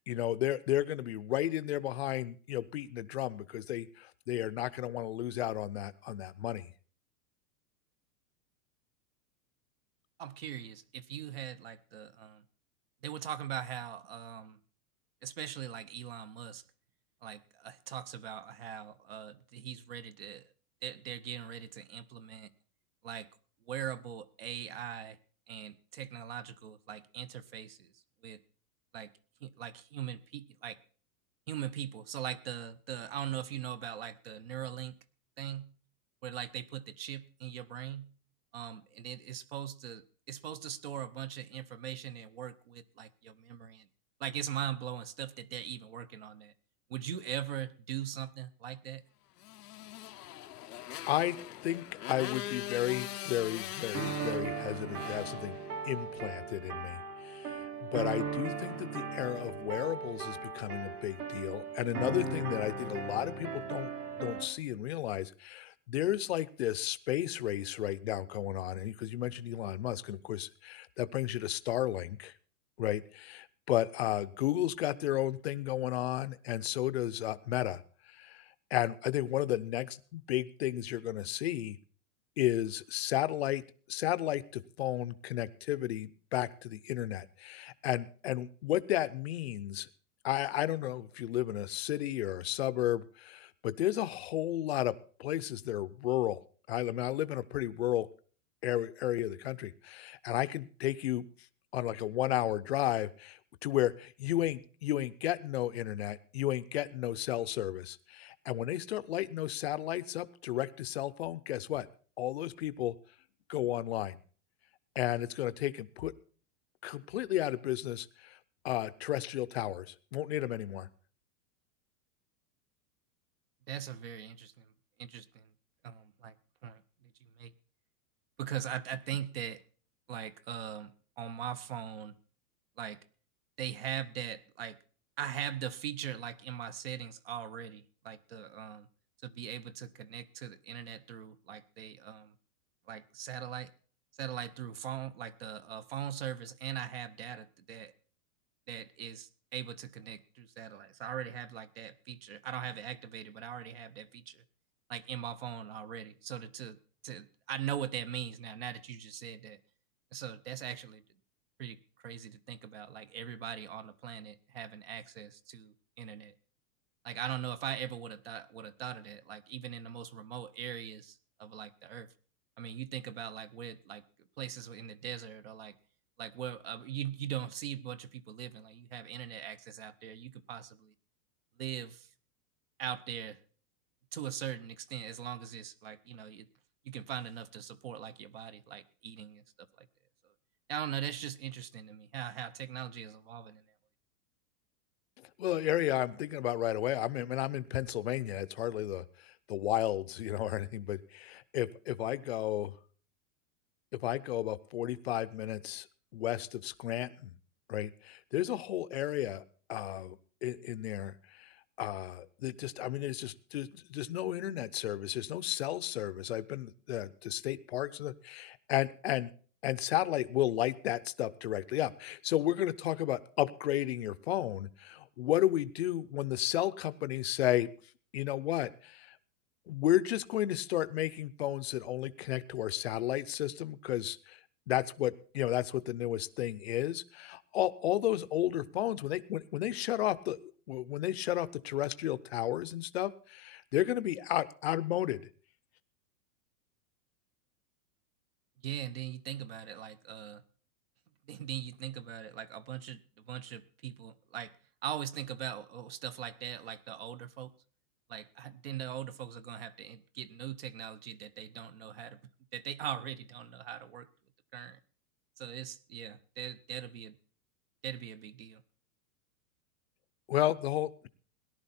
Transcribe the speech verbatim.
You know, they're they're gonna be right in there behind, you know, beating the drum because they they are not gonna wanna lose out on that on that money. I'm curious if you had like the um they were talking about how um especially like Elon Musk like uh, talks about how uh he's ready to they're they're getting ready to implement like wearable A I and technological like interfaces with like hu- like human pe- like human people. So like the the I don't know if you know about like the Neuralink thing where like they put the chip in your brain. Um and it, it's supposed to it's supposed to store a bunch of information and work with like your memory and like it's mind blowing stuff that they're even working on that. Would you ever do something like that? I think I would be very, very, very, very hesitant to have something implanted in me. But I do think that the era of wearables is becoming a big deal. And another thing that I think a lot of people don't don't see and realize, there's like this space race right now going on. And because you mentioned Elon Musk, and of course that brings you to Starlink, right? But uh, Google's got their own thing going on, and so does uh, Meta. And I think one of the next big things you're going to see is satellite satellite to phone connectivity back to the internet. And and what that means, I, I don't know if you live in a city or a suburb, but there's a whole lot of places that are rural. I, I mean, I live in a pretty rural area, area of the country, and I can take you on like a one hour drive to where you ain't you ain't getting no internet, you ain't getting no cell service. And when they start lighting those satellites up direct to cell phone, guess what? All those people go online, and it's going to take and put completely out of business uh, terrestrial towers. Won't need them anymore. That's a very interesting interesting um like point that you make because I, I think that like um on my phone like they have that like I have the feature like in my settings already like the um to be able to connect to the internet through like they um like satellite satellite through phone like the uh, phone service and I have data that that is able to connect through satellite. So I already have like that feature. I don't have it activated, but I already have that feature like in my phone already. So to to, to I know what that means now. Now that you just said that, so that's actually pretty crazy to think about. Like everybody on the planet having access to internet. Like I don't know if I ever would have thought would have thought of that. Like even in the most remote areas of like the earth. I mean, you think about like with like places in the desert or like like where uh, you you don't see a bunch of people living. Like you have internet access out there. You could possibly live out there to a certain extent as long as it's like you know you you can find enough to support like your body, like eating and stuff like that. So I don't know. That's just interesting to me how how technology is evolving in that way. Well, the area I'm thinking about right away, I mean, when I'm in Pennsylvania, it's hardly the the wilds, you know, or anything. But if if I go if I go about forty-five minutes west of Scranton, right, there's a whole area uh, in, in there uh, that just, I mean, there's just there's, there's no internet service, there's no cell service. I've been uh, to state parks and and and and satellite will light that stuff directly up. So we're going to talk about upgrading your phone. What do we do when the cell companies say, you know what? We're just going to start making phones that only connect to our satellite system because that's what you know. That's what the newest thing is. All, all those older phones, when they when, when they shut off the when they shut off the terrestrial towers and stuff, they're going to be out outmoded. Yeah, and then you think about it like uh then then you think about it like a bunch of a bunch of people like I always think about oh, stuff like that like the older folks like I- then the older folks are gonna have to in- get new technology that they don't know how to that they already don't know how to work with the current so it's yeah that that'll be a that'll be a big deal. Well, the whole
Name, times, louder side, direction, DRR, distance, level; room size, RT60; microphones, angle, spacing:
voice 1, 0.1-6.7 51.1-51.4 51.6-55.6 55.8-63.9 64.2-72.3 72.8-77.8 78.1-81.8 82.4-83.6 83.9-89.9 90.2-94.9 95.2-96.4 96.7-98.1 98.6-101.3 101.7-111.9 112.2-112.9 113.5-114.2 115.0-116.1 116.8-118.4 118.6-120.9 195.4-202.7 203.9-205.9 206.1-207.3 207.7-219.3 219.6-227.7 228.1-229.2 229.7-234.4 234.7-245.2 270.3-271.1, left 13 dB, 45° left, 15 dB, 0.6 m, -33 dB
voice 2, 10.2-12.4 13.0-14.6 15.2-16.6 17.2-20.5 20.8-22.5 23.0-23.3 23.7-25.2 25.5-28.4 28.9-29.1 29.4-30.8 31.5-35.0 35.4-35.7 36.2-38.1 38.5-43.9 44.2-46.5 46.9-49.0 123.7-124.7 125.0-125.5 125.8-126.3 126.6-127.5 128.4-129.6 130.1-132.2 132.8-133.0 133.6-134.8 135.2-138.9 139.2-142.3 142.9-143.7 144.2-147.9 148.7-154.4 154.9-156.8 157.0-159.6 160.1-161.0 161.6-166.3 167.0-172.1 172.6-174.0 174.4-175.8 176.2-180.9 181.6-182.1 182.8-183.4 184.1-186.5 186.8-189.4 189.8-189.9 190.7-193.6 248.6-250.4 251.3-254.5 254.8-257.5 258.1-262.2 262.5-264.1 264.5-264.8 265.4-267.2 267.8-268.6, right 10 dB, 40° right, 19 dB, 0.7 m, -41 dB
Motorcycle, 49.4-56.1, left 14 dB, 90° left, 0.7 m, -42 dB
sound 1, 53.9-64.5, right 5 dB, 90° right, 3.2 m, -38 dB
18.0 x 11.0 x 4.2 m, 0.42 s
supercardioid pair, 175°, 45 cm